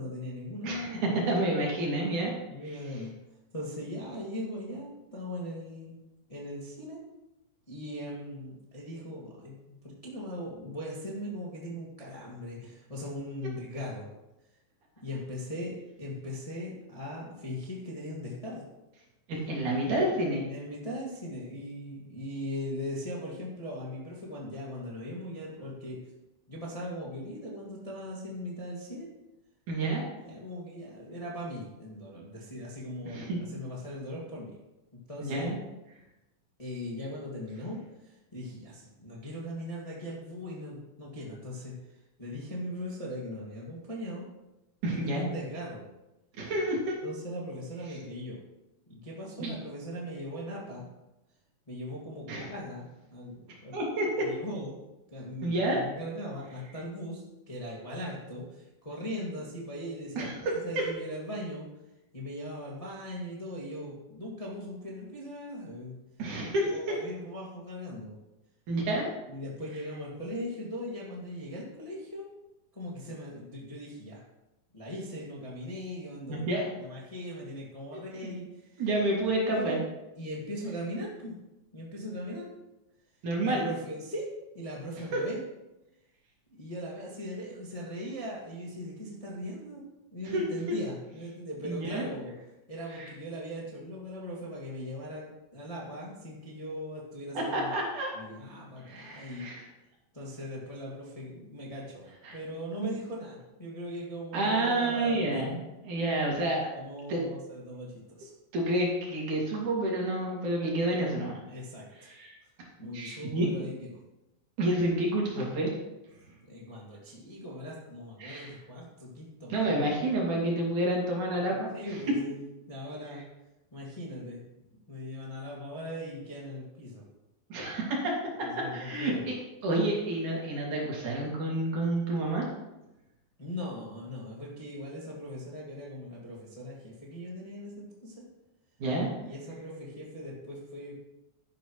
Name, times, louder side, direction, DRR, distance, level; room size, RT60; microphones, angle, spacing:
voice 1, 0.0-1.8 2.5-3.1 3.5-5.9 6.3-7.0 7.7-14.1 15.0-18.6 20.5-26.0 26.5-29.1 30.1-34.5 35.1-35.5 36.6-44.2 45.0-45.8 47.0-48.4 48.9-50.8 51.7-53.7 54.1-54.8 55.1-60.3 60.6-61.7 62.1-65.9 66.6-68.2 69.3-72.3 72.7-74.2 74.7-76.4 76.8-78.8 79.5-79.9 80.1-81.3 81.7-82.5 83.4-85.4 86.5-89.8 90.1-92.3 92.7-97.7 98.1-99.5 100.1-102.0 102.3-105.5 106.2-108.3 111.5-112.1 112.8-113.9 116.5-119.9 121.3-122.4 122.7-123.2 123.7-124.4 124.9-127.0 128.4-129.3 133.4-138.2 139.2-141.0, equal, 15° left, -4 dB, 1.4 m, -39 dB
voice 2, 0.6-2.3 2.6-2.8 19.3-20.5 29.7-30.0 33.1-33.4 35.2-35.5 44.8-45.3 46.4-47.0 49.4-49.5 52.3-52.5 53.7-54.3 55.4-55.8 60.2-60.4 66.2-66.7 68.7-69.1 76.3-76.7 78.2-78.3 78.8-79.8 83.2-83.7 90.2-90.8 91.6-92.0 97.3-98.1 98.8-99.7 102.2-102.4 102.8-102.9 104.3-106.7 107.1-107.2 108.5-111.4 112.1-112.4 112.9-113.5 114.6-115.7 118.2-118.5 119.5-122.0 127.5-129.3 129.6-132.4 138.8-139.1, right 1 dB, 60° right, -3 dB, 4.0 m, -29 dB
12.0 x 11.5 x 3.1 m, 0.96 s
omnidirectional pair, 3.9 m